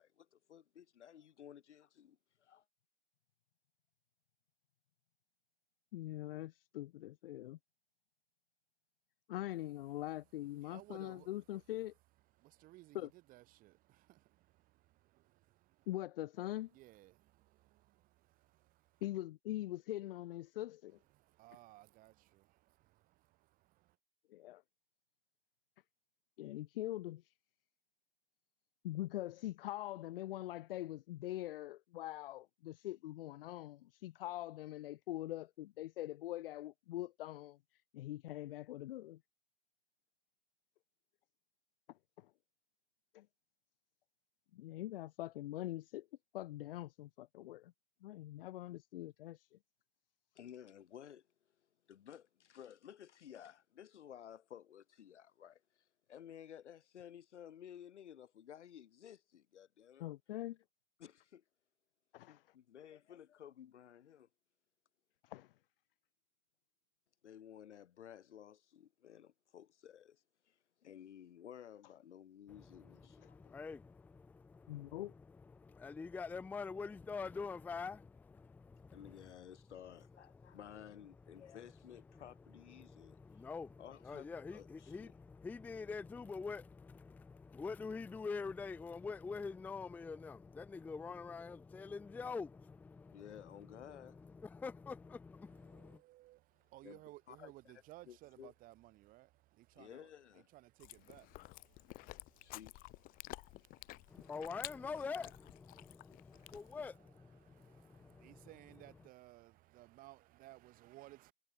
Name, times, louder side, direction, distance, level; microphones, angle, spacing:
voice 1, 0.0-2.6 50.4-51.3 51.9-60.1 61.0-61.4 62.3-64.3 67.2-73.6 78.9-83.4 83.8-85.1 93.1-94.2 96.8-97.0 97.3-97.5 98.1-98.5 99.8-100.5 102.4-102.8, left 9 dB, 85° left, 6.9 m, -55 dB
voice 2, 5.9-7.6 9.3-11.9 12.9-13.1 15.9-16.7 19.0-21.0 24.3-24.6 26.4-27.3 28.8-37.6 37.9-39.2 42.2-42.3 43.1-43.3 44.5-46.1 46.3-47.7 48.0-49.6 60.0-60.6 62.1-62.4 65.2-65.5 74.7-75.1, left 15 dB, 55° left, 1.0 m, -43 dB
voice 3, 10.6-11.6 12.3-15.9 16.7-19.0 21.0-24.0 95.4-102.6 103.1-104.4 106.3-111.3, right 17 dB, 25° right, 2.4 m, -60 dB
voice 4, 72.6-75.0 75.5-79.1 80.4-80.6 81.3-81.5 82.8-93.2 94.2-96.0 104.1-108.3, left 4 dB, 5° left, 0.8 m, -45 dB
Chewing mastication, 100.8-106.9, left 20 dB, 25° left, 1.7 m, -52 dB
supercardioid pair, 165°, 34 cm